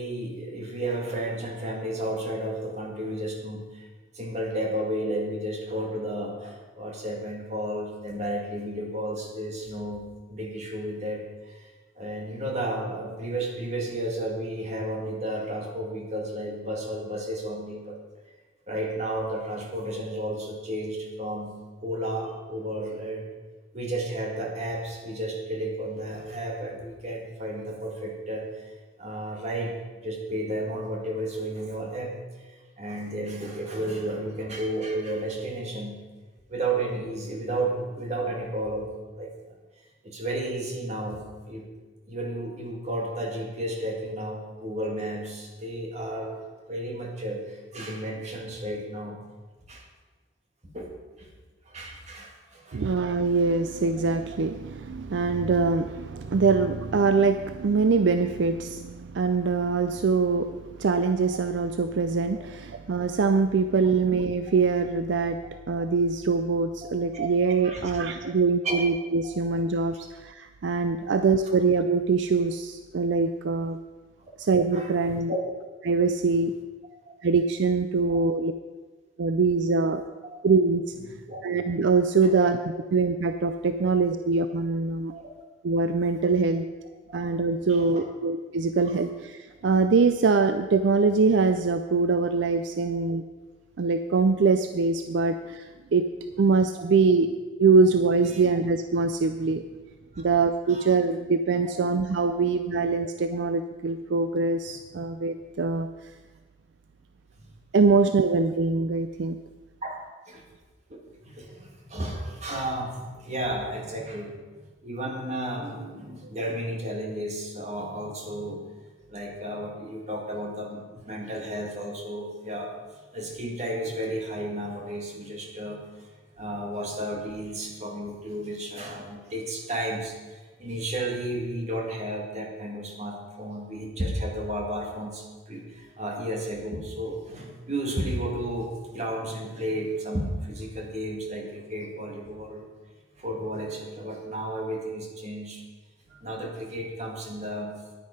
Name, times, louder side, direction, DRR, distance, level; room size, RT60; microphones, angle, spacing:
voice 1, 0.0-3.9 4.1-10.0 10.3-11.7 12.0-18.0 18.7-21.5 21.8-23.3 23.7-28.7 29.0-29.7 30.0-32.1 32.4-32.5 32.8-36.0 36.5-38.9 39.1-39.3 40.0-41.7 42.1-46.4 46.7-49.2 49.7-49.8 50.7-50.9 51.2-51.3 51.7-52.8 63.7-63.9 66.8-66.9 67.6-68.0 68.6-68.8 69.2-69.3 69.9-70.0 71.2-71.3 74.7-75.0 75.3-75.4 78.1-78.2 80.3-80.4 81.1-81.4 82.2-82.5 85.1-85.3 87.1-87.2 87.7-88.0 88.8-88.9 92.8-92.9 98.3-98.4 100.1-100.3 100.7-100.9 101.7-101.8 102.3-102.4 109.8-110.4 110.9-114.3 114.8-118.6 119.1-142.6 143.2-145.6 146.2-147.8, right 1 dB, 35° right, 0 dB, 1.9 m, -33 dB
voice 2, 52.7-65.4 65.7-73.8 74.4-75.3 75.8-76.5 77.2-78.5 79.2-80.0 80.4-80.9 81.4-82.6 82.9-85.1 85.6-86.6 87.1-93.2 93.8-96.0 96.4-99.6 100.2-105.9 107.7-109.4, right 4 dB, 65° right, 9 dB, 0.4 m, -23 dB
10.0 x 9.4 x 5.0 m, 1.3 s
head